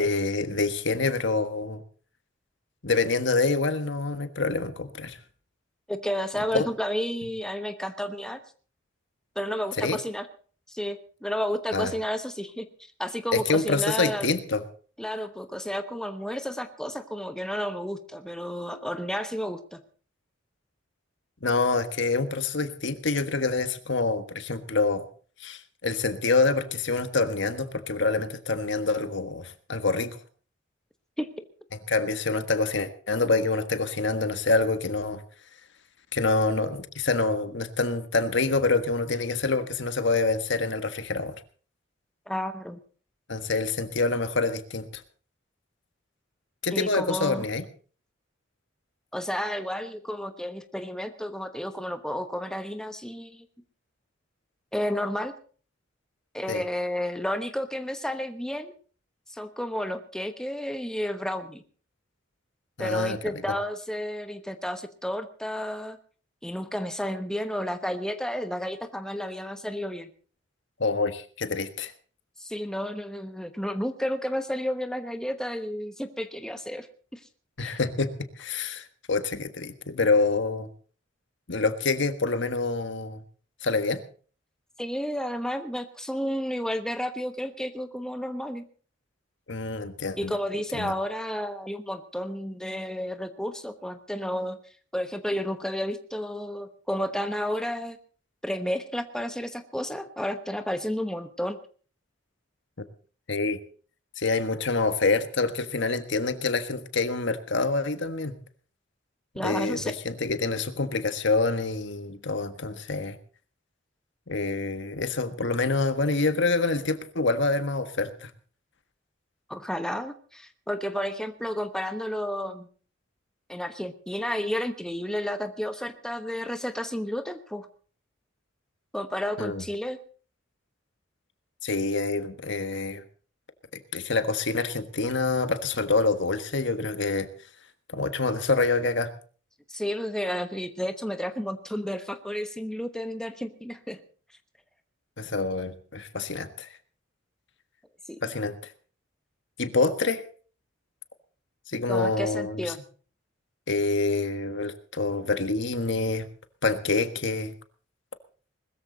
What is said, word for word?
eh, de higiene, pero dependiendo de ella, igual no, no hay problema en comprar. Es que, o sea, por O- ejemplo, a mí, a mí me encanta hornear, pero no me gusta ¿Sí? cocinar. Sí, pero no me gusta Ah, cocinar, eso sí. Así es como que es un proceso cocinar, distinto. claro, pues cocinar como almuerzo, esas cosas como que no, no me gusta, pero hornear sí me gusta. No, es que es un proceso distinto y yo creo que debe ser como, por ejemplo, el sentido de porque si uno está horneando, es porque probablemente está horneando algo, algo rico. En cambio, si uno está cocinando, puede que uno esté cocinando, no sé, algo que no, que no, no, quizá no, no es tan, tan rico, pero que uno tiene que hacerlo porque si no se puede vencer en el refrigerador. Claro. Entonces, el sentido a lo mejor es distinto. ¿Qué Y tipo de cosas como, horneáis? o sea, igual como que mi experimento, como te digo, como no puedo comer harina así eh, normal, Sí. eh, lo único que me sale bien son como los queques y el brownie. Pero he Ah, qué intentado rico. hacer, he intentado hacer torta y nunca me salen bien, o las galletas, las galletas jamás en la vida me han salido bien. Uy, qué triste. Sí, no, no, no, nunca, nunca me han salido bien las galletas y siempre he querido hacer. Pucha, qué triste. Pero los queques por lo menos sale bien. Sí, además me- son igual de rápido creo que como normales. Mm, Y entiendo, como dice, entiendo. ahora hay un montón de recursos, pues antes no, por ejemplo, yo nunca había visto como tan ahora premezclas para hacer esas cosas, ahora están apareciendo un montón. Sí, sí, hay mucha más oferta porque al final entienden que la gente, que hay un mercado ahí también Claro, de, de sé. gente que tiene sus complicaciones y todo. Entonces, eh, eso por lo menos, bueno, y yo creo que con el tiempo igual va a haber más ofertas. Ojalá, porque por ejemplo, comparándolo en Argentina, ahí era increíble la cantidad de ofertas de recetas sin gluten, pues, comparado con Mm, Chile. sí, eh, eh, es que la cocina argentina, aparte sobre todo los dulces, yo creo que está mucho más desarrollado que acá. Sí, pues, de, de hecho me traje un montón de alfajores sin gluten de Argentina. Eso es, es fascinante, Sí, fascinante. ¿Y postre? Así ¿cómo en qué como, no sé, sentido? eh, estos berlines, panqueques.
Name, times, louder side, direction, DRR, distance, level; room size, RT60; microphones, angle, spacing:
voice 1, 0.0-1.8 2.8-5.2 6.5-6.6 9.8-10.0 11.7-11.9 13.3-14.6 21.4-25.0 25.4-30.2 31.9-35.2 36.1-41.3 43.3-45.0 46.6-47.6 56.5-56.6 62.8-63.2 63.5-63.6 70.8-71.9 77.6-80.7 81.5-83.2 83.6-84.0 89.5-90.3 90.7-90.9 103.3-103.6 104.2-108.4 109.3-113.2 114.3-118.3 129.4-129.6 131.6-133.0 133.7-137.3 137.9-139.1 145.2-146.7 148.2-148.5 149.6-150.2 151.7-152.7 153.7-156.3 156.6-157.5, left 3 dB, 65° left, 10 dB, 1.5 m, -26 dB
voice 2, 5.9-8.4 9.4-10.3 10.7-12.6 13.0-14.3 15.0-19.8 31.2-31.3 42.3-42.8 46.7-47.5 49.1-53.4 54.7-55.3 56.3-58.7 59.3-61.6 62.8-66.0 66.4-70.1 72.4-76.9 77.1-77.2 77.6-77.8 84.8-88.6 90.2-94.6 94.9-98.0 98.4-101.6 109.3-110.0 119.5-122.7 123.5-127.7 128.9-130.0 139.7-144.0 151.9-152.8, equal, 5° left, 7 dB, 1.1 m, -31 dB
20.5 x 14.0 x 4.0 m, 0.41 s
head